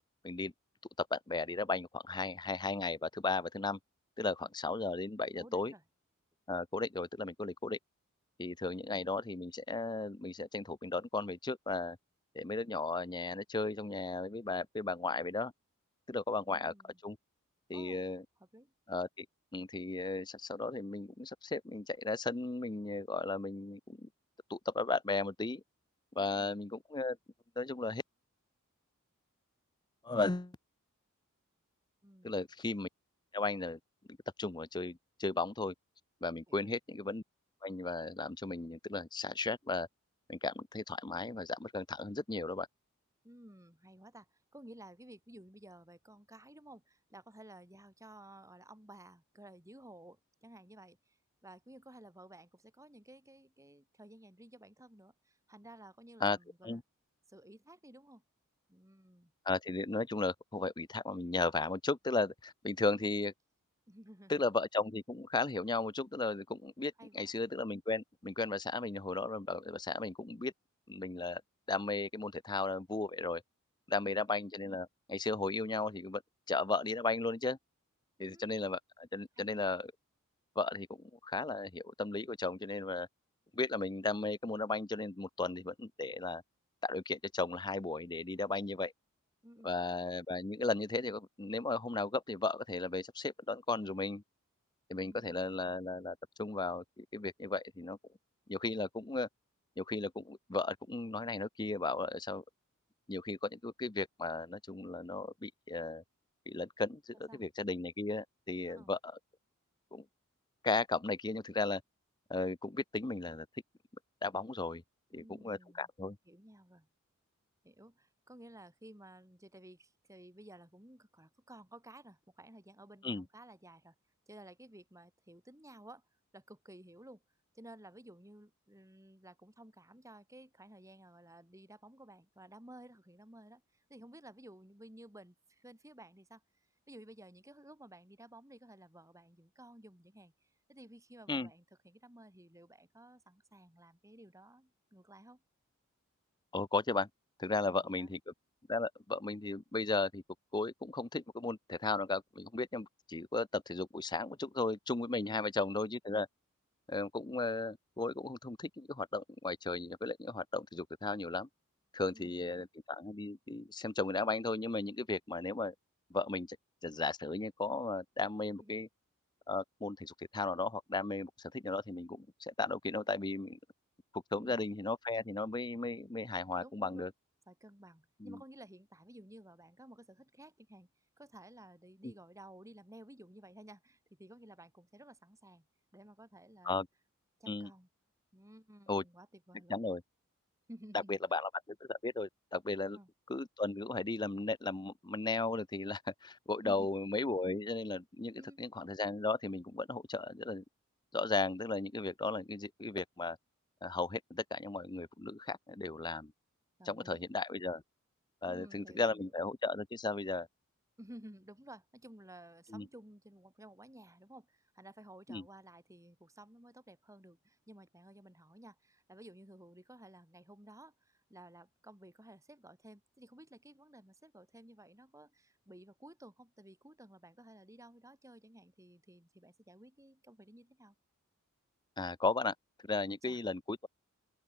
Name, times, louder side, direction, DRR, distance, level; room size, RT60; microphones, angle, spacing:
voice 1, 1.0-3.8 4.2-5.7 6.5-7.8 8.4-12.0 12.3-15.5 16.1-16.7 17.0-17.2 17.7-18.2 18.9-19.3 19.5-24.1 24.5-25.6 26.1-27.2 27.6-28.0 30.0-30.6 32.2-32.9 33.3-33.8 34.4-35.7 36.2-37.2 37.6-39.9 40.3-42.7 56.2-56.4 56.6-56.8 59.5-63.3 64.3-70.5 70.9-71.4 71.7-73.4 73.9-76.2 76.5-77.6 78.2-79.9 80.6-83.1 83.5-86.4 86.8-88.9 89.6-94.2 94.9-98.0 98.5-99.3 99.8-102.4 103.1-106.0 106.5-109.1 109.9-110.0 110.6-111.8 112.3-113.5 114.2-114.8 115.1-116.2 123.0-123.2 141.3-141.5 146.5-147.1 147.4-148.2 148.7-150.2 150.5-156.3 156.9-161.5 161.9-165.7 166.1-166.6 166.8-168.9 169.5-173.6 174.1-177.1 178.2-178.4 182.0-182.1 186.6-186.9 187.5-187.7 188.9-189.0 189.7-190.0 191.1-193.0 193.3-200.6 201.1-203.4 203.8-206.3 206.9-207.8 208.4-210.5 212.7-212.9 215.3-215.4 232.0-232.5 232.8-233.9, left 3 dB, 20° left, 0.6 m, -35 dB
voice 2, 5.4-5.8 16.4-17.0 17.7-18.1 18.4-18.7 32.0-32.4 36.5-36.7 43.2-56.8 57.3-58.2 58.7-59.3 62.8-63.0 63.9-64.5 67.0-67.3 78.2-78.5 79.4-79.6 89.4-89.8 107.1-107.4 108.7-108.9 115.1-115.9 116.2-116.9 117.6-123.9 124.3-126.0 126.3-127.2 127.5-136.4 136.9-145.4 147.6-148.1 155.2-155.5 162.1-162.7 168.6-168.8 174.4-174.6 176.6-177.1 177.5-180.9 181.2-185.7 185.9-186.8 187.4-187.9 188.3-189.8 190.7-191.4 192.9-193.1 196.6-196.9 198.3-198.6 206.8-207.3 208.5-209.3 211.0-230.9 233.1-233.4, right 1 dB, 15° right, 4.7 m, -55 dB
open air
head